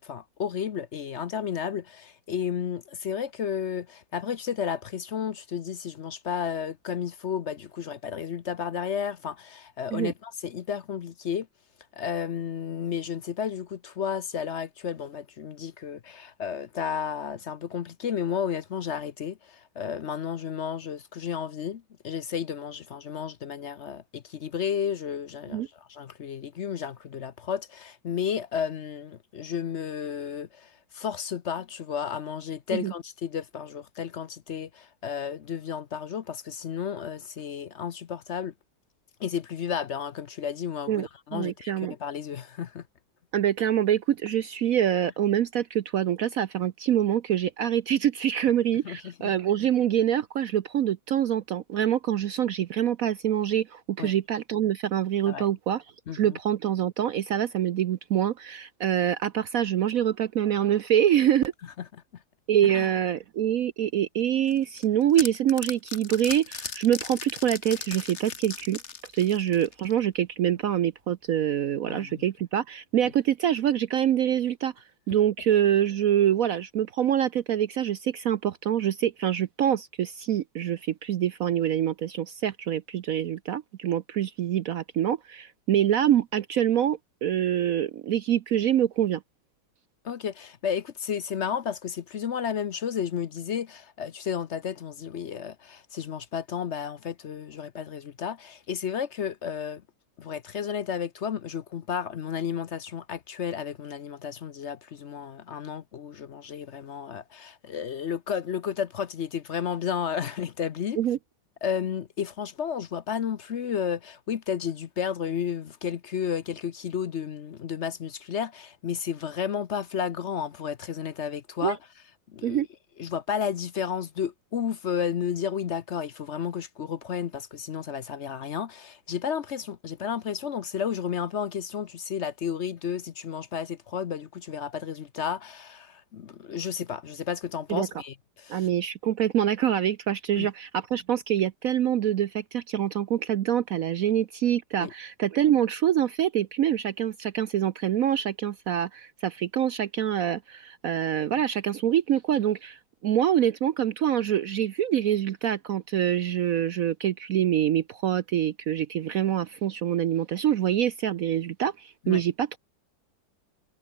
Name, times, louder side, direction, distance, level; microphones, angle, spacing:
voice 1, 0.0-11.5 12.0-38.5 39.2-42.8 48.8-49.3 54.0-54.1 55.3-55.5 56.1-56.4 61.8-61.9 62.6-62.9 71.9-72.2 90.0-99.8 100.2-111.0 111.6-121.8 122.3-122.6 123.0-138.7 140.4-140.5 144.8-144.9 162.0-162.2, left 8 dB, 55° left, 0.7 m, -32 dB
voice 2, 40.9-41.9 43.3-55.8 56.1-61.5 62.5-68.8 69.1-74.7 75.1-89.2 111.0-111.2 121.6-121.8 122.4-122.7 137.7-137.9 138.5-162.6, right 10 dB, 70° right, 0.8 m, -25 dB
sound 1, 64.5-70.0, left 6 dB, 40° left, 1.6 m, -38 dB
omnidirectional pair, 2.1 m